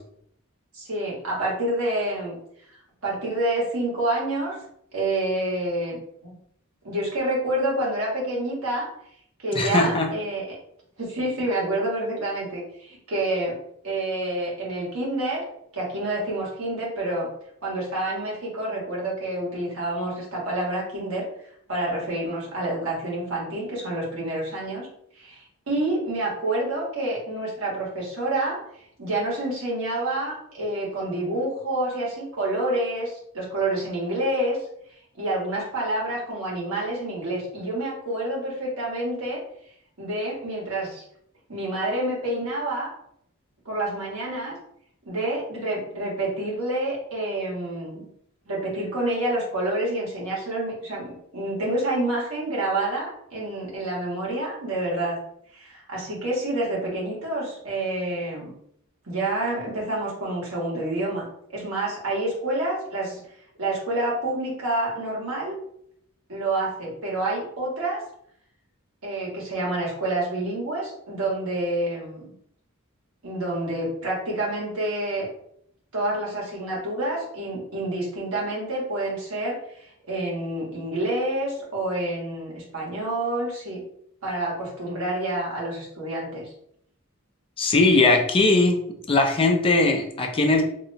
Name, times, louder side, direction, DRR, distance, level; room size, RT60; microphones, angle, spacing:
voice 1, 0.7-2.4 3.0-4.6 4.9-6.4 6.8-8.9 9.4-10.4 11.0-13.6 13.8-15.4 15.7-17.3 17.6-21.3 21.7-24.9 25.2-28.6 29.0-34.6 35.2-39.4 40.0-41.0 41.5-42.9 43.6-44.6 45.1-48.1 48.4-55.2 55.5-58.5 59.0-61.2 61.5-63.2 63.6-65.6 66.3-68.0 69.0-72.2 73.2-75.3 75.9-83.8 84.2-86.5, right 1 dB, 80° right, -4 dB, 1.4 m, -28 dB
voice 2, 9.5-10.1 87.6-88.8 89.1-90.6, left 2 dB, 25° left, 2 dB, 0.5 m, -19 dB
2.8 x 2.2 x 4.0 m, 0.69 s
head